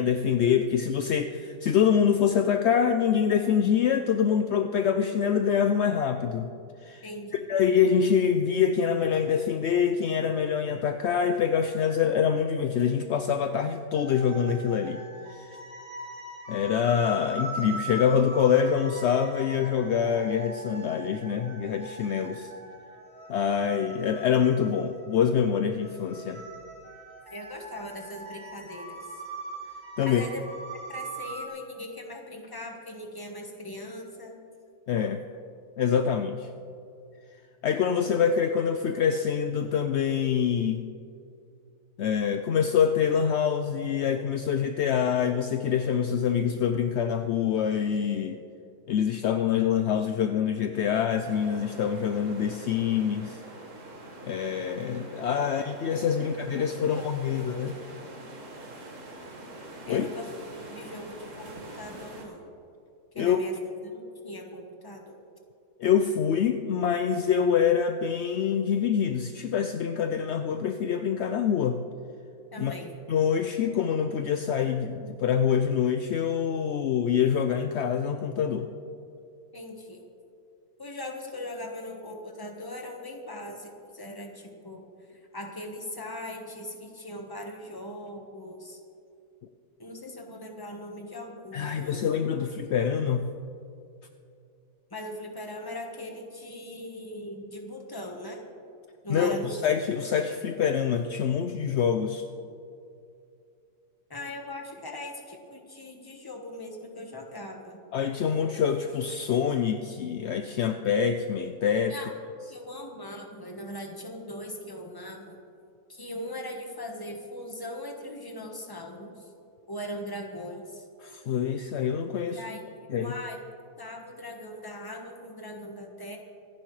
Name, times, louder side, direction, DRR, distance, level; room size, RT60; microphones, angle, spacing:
voice 1, 0.0-6.5 6.8-7.0 7.3-15.0 15.4-15.6 16.5-22.5 23.3-26.4 30.0-30.2 34.9-35.2 35.8-36.5 37.6-40.9 42.0-48.4 48.9-53.4 54.2-57.8 59.9-60.1 63.2-63.4 65.8-71.8 72.6-72.7 73.1-78.7 91.5-93.3 99.1-102.2 107.9-111.9 121.0-122.4 122.9-123.1, left 7 dB, 70° left, 7 dB, 0.6 m, -25 dB
voice 2, 7.0-7.5 27.3-29.2 30.0-30.4 30.7-34.4 55.4-55.6 56.8-57.6 59.9-62.4 63.1-63.5 63.8-65.2 72.5-72.9 79.5-80.0 80.8-88.8 89.8-92.0 92.4-92.5 94.9-98.5 99.0-99.5 104.1-107.8 111.9-112.1 112.5-115.4 115.9-119.3 119.7-120.9 122.3-123.5 123.8-126.2, left 1 dB, 15° left, 2 dB, 1.2 m, -40 dB
little E samplefile reverb, 13.9-31.5, right 1 dB, 30° right, 1.3 m, -41 dB
sound 1, 51.2-62.2, right 1 dB, 50° right, 2.1 m, -44 dB
25.0 x 10.5 x 3.2 m, 2.5 s
omnidirectional pair, 1.7 m